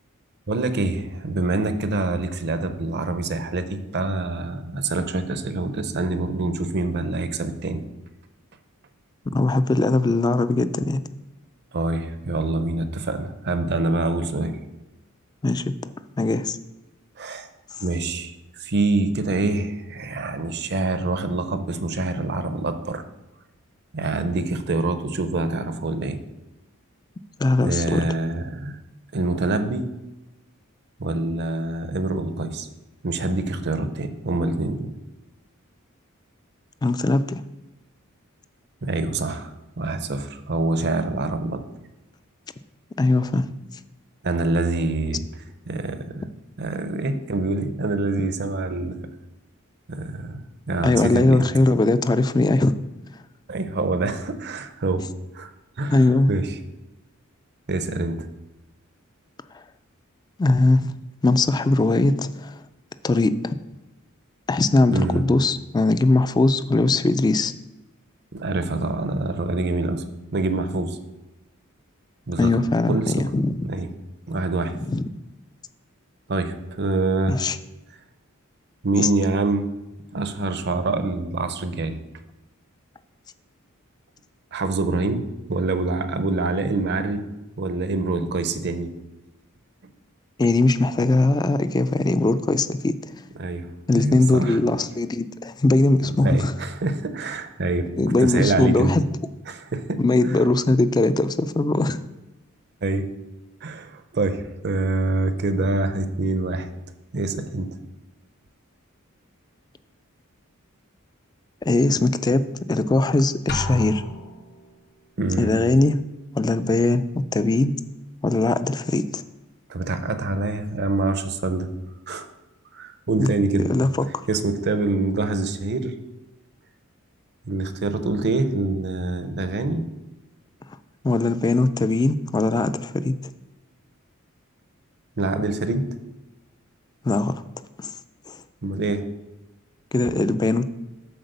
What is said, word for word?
بقول لك ايه، بما انك كده ليك في الادب العربي زي حالتي، تعالى اسالك شويه اسئله وانت تسالني برضه ونشوف مين بقى اللي هيكسب التاني. أنا بحب الأدب العربي جدا يعني. طيب يلا بينا، اتفقنا. هبدا انا بقى اول سؤال. ماشي ابدأ، أنا جاهز. ماشي، في كده ايه يعني الشاعر واخد لقب اسمه شاعر العرب الاكبر. يعني اديك اختيارات وتشوف بقى تعرفه ولا ايه. سهلة بس قول. آه المتنبي ولا امرؤ القيس؟ مش هديك اختيارات تاني، هما الاتنين. المتنبي. ايوه صح. واحد صفر، هو شاعر العرب الاكبر. أيوة فاهم. أنا الذي آه، آه، إيه كان بيقول إيه؟ أنا الذي سمع ال... آه أيوة نسيت الليل البيت. والخير بدأت تعرفني، أيوة. أيوه هو ده. هو. أيوة. ماشي، اسأل أنت. آه. من صاحب رواية الطريق؟ حسين عبد مم. القدوس ولا نجيب محفوظ ولا يوسف إدريس؟ عارفها طبعا، أنا الرؤية دي جميلة أصلا، نجيب محفوظ. أيوة بثقة، فعلا بكل هي. ثقة. أيوه. واحد واحد. طيب آه ماشي. مين يا عم أشهر شعراء العصر الجاهلي؟ حافظ إبراهيم ولا أبو الع- أبو العلاء المعري ولا إمرؤ القيس تاني؟ هي دي مش محتاجة إجابة يعني، امرؤ القيس أكيد. أيوه أيوه الاتنين دول صح. العصر الجديد باين من اسمهم. ايوه. ايوه كنت باين من اسهل اسمهم، عليك ده انا. واحد ميت بقاله سنتين تلاتة مسافر. ايوه. طيب آه كده اتنين واحد. اسأل انت. ايه اسم كتاب الجاحظ الشهير؟ مم. الأغاني ولا البيان والتبيين ولا العقد الفريد؟ طب اتعقدت عليا يا عم، معرفش السؤال ده. قول تاني كده. لا فكر. اسم كتاب الملاحظ الشهير. الاختيارات قلت ايه؟ ال- الأغاني. ولا البيان والتبيين ولا العقد الفريد؟ العقد الفريد. لا غلط. امال ايه؟ كده البيان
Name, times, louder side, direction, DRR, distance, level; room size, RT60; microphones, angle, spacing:
voice 1, 0.5-7.8 11.7-14.6 17.2-17.5 17.8-23.0 23.9-26.2 27.6-28.8 29.1-29.9 31.0-32.7 33.0-34.9 38.8-41.6 44.2-45.3 45.7-46.3 46.6-49.0 49.9-50.4 50.7-51.4 53.5-55.1 55.3-55.5 55.8-56.0 56.3-56.5 57.7-58.3 64.9-65.2 68.4-70.0 70.3-71.0 72.3-72.5 72.9-73.1 73.6-73.9 74.3-74.7 76.3-77.4 78.8-79.7 80.1-82.0 84.5-87.2 87.6-88.9 93.4-93.7 93.9-94.6 96.2-97.9 98.2-99.0 99.5-100.0 102.8-103.1 103.6-106.7 107.1-107.7 115.2-115.5 119.7-121.7 122.1-122.3 122.7-123.7 124.3-125.9 127.5-129.8 135.2-135.9 138.6-139.1, right 2 dB, 50° right, 9 dB, 0.6 m, -25 dB
voice 2, 9.3-11.0 15.4-15.7 16.2-16.6 27.4-28.1 36.8-37.4 43.0-43.5 50.8-52.8 55.9-56.3 59.5-59.6 60.4-60.9 61.2-62.6 63.0-63.6 64.5-67.5 72.4-73.7 74.9-75.1 77.3-77.6 79.0-79.1 90.4-93.1 93.9-96.5 98.0-99.1 100.0-102.0 111.6-112.4 112.7-114.0 115.4-116.0 116.4-117.7 118.2-119.2 123.2-123.3 123.6-124.2 131.0-133.2 137.0-137.4 137.8-137.9 138.3-138.4 139.9-140.7, left 2 dB, 20° left, 13 dB, 0.3 m, -20 dB
Drum, 113.5-114.7, left 1 dB, 50° left, 0.7 m, -30 dB
7.9 x 4.3 x 6.6 m, 1.0 s
head